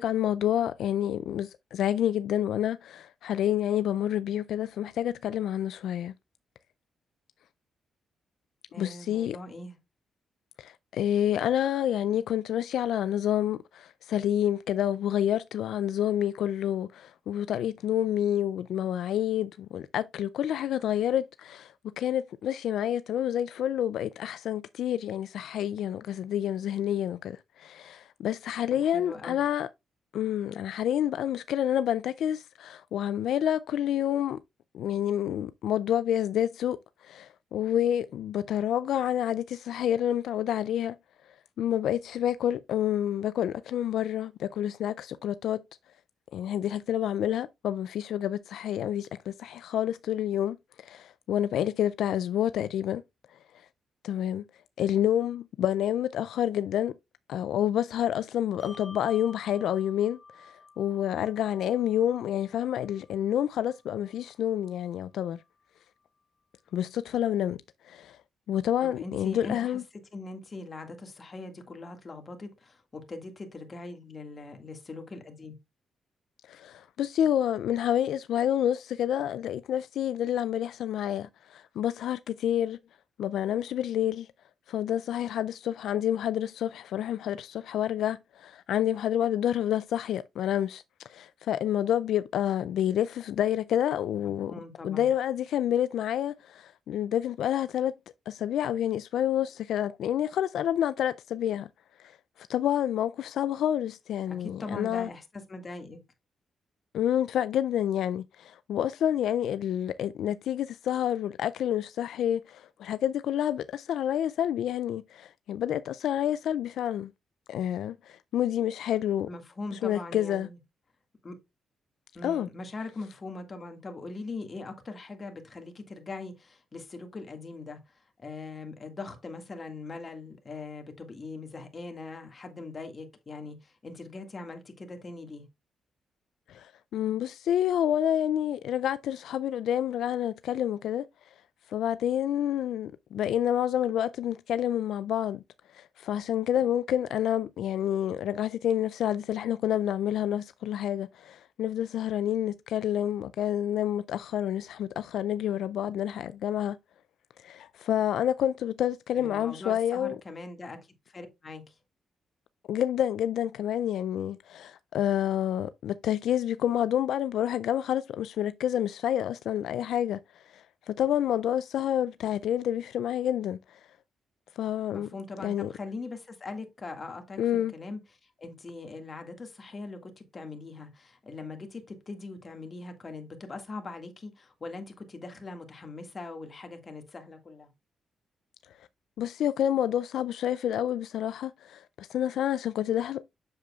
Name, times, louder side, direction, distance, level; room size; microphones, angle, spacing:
voice 1, 0.0-6.1 8.8-9.4 10.6-29.7 30.1-34.4 34.7-36.8 37.0-41.0 41.6-45.6 46.3-53.0 53.5-53.7 54.0-54.5 54.8-56.9 57.3-65.4 66.7-67.6 67.8-68.2 68.5-69.8 76.5-82.8 83.2-84.3 84.7-94.5 94.8-97.9 98.3-101.7 102.0-105.1 106.9-117.1 117.5-119.3 119.8-120.5 122.2-122.5 136.5-141.0 141.7-145.4 145.7-156.8 157.4-160.2 162.7-173.8 174.6-175.1 175.4-175.7 177.4-177.7 189.2-193.2, left 10 dB, 80° left, 0.3 m, -28 dB
voice 2, 8.7-9.8 28.8-29.4 68.8-69.8 70.1-75.6 94.2-95.1 104.3-106.0 119.3-120.6 121.2-121.4 122.1-135.5 159.1-160.8 161.1-161.7 174.9-178.0 178.4-187.7, left 3 dB, 35° left, 1.8 m, -41 dB
Bell, 58.6-65.5, left 4 dB, 15° left, 1.1 m, -53 dB
7.8 x 6.7 x 2.3 m
cardioid pair, 105°, 0 cm